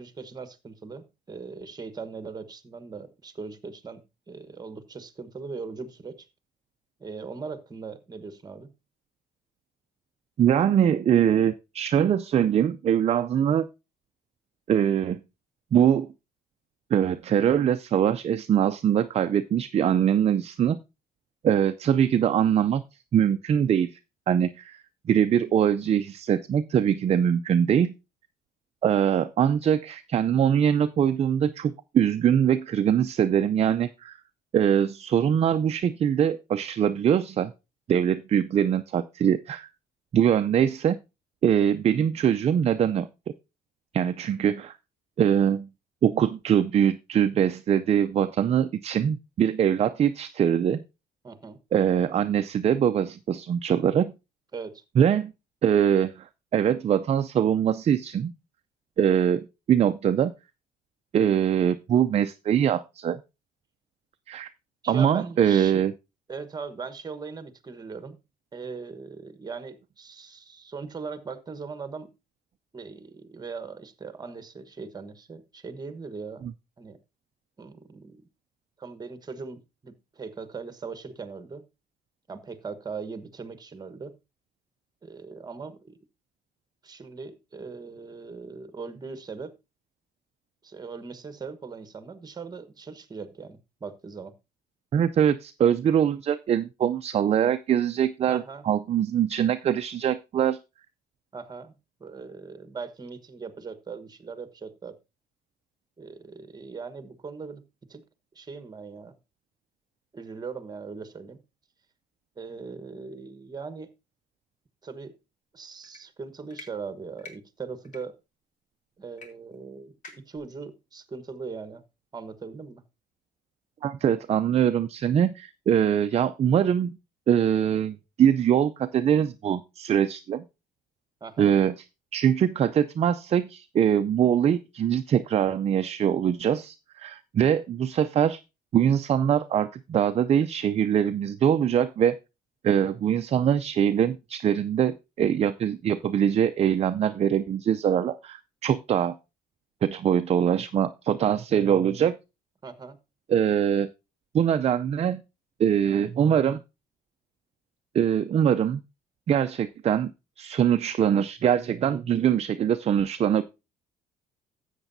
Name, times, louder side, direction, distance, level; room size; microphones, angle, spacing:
voice 1, 0.0-6.3 7.0-8.7 51.2-51.6 54.5-54.8 64.8-65.8 66.3-68.2 68.5-72.1 72.7-76.4 76.8-77.0 77.6-78.2 78.8-81.6 82.3-84.2 85.0-86.0 86.8-89.5 90.6-94.3 98.2-98.6 101.3-101.7 102.0-104.9 106.0-107.6 107.9-108.0 108.3-109.1 110.1-111.4 112.4-113.9 114.8-115.2 115.5-118.1 119.0-121.8 122.1-122.8 131.2-131.5 152.6-153.0, right 5 dB, 25° right, 1.2 m, -39 dB
voice 2, 10.4-13.7 14.7-15.2 15.7-16.1 16.9-20.8 21.4-22.8 23.1-23.9 24.3-24.8 25.1-27.9 28.8-34.2 34.5-37.5 37.9-39.7 40.1-41.0 41.4-43.1 43.9-44.8 45.2-45.7 46.0-50.8 51.7-54.2 55.0-55.3 55.6-56.3 56.5-58.3 59.0-60.3 61.1-63.2 64.3-64.5 64.9-65.9 94.9-100.6 123.8-127.0 127.3-130.4 131.4-131.7 132.1-138.4 138.7-142.2 142.6-149.2 149.8-152.2 153.3-153.9 154.3-155.2 155.6-156.6 157.9-158.8 159.3-160.1 160.4-163.4, right 9 dB, 40° right, 0.5 m, -23 dB
sound 1, 115.8-116.0 116.5-116.7 117.2-117.3 117.8-118.0 119.2-119.3 119.5-119.6 120.0-120.4, left 3 dB, 50° left, 2.4 m, -45 dB
13.0 x 8.1 x 2.7 m
cardioid pair, 110°, 17 cm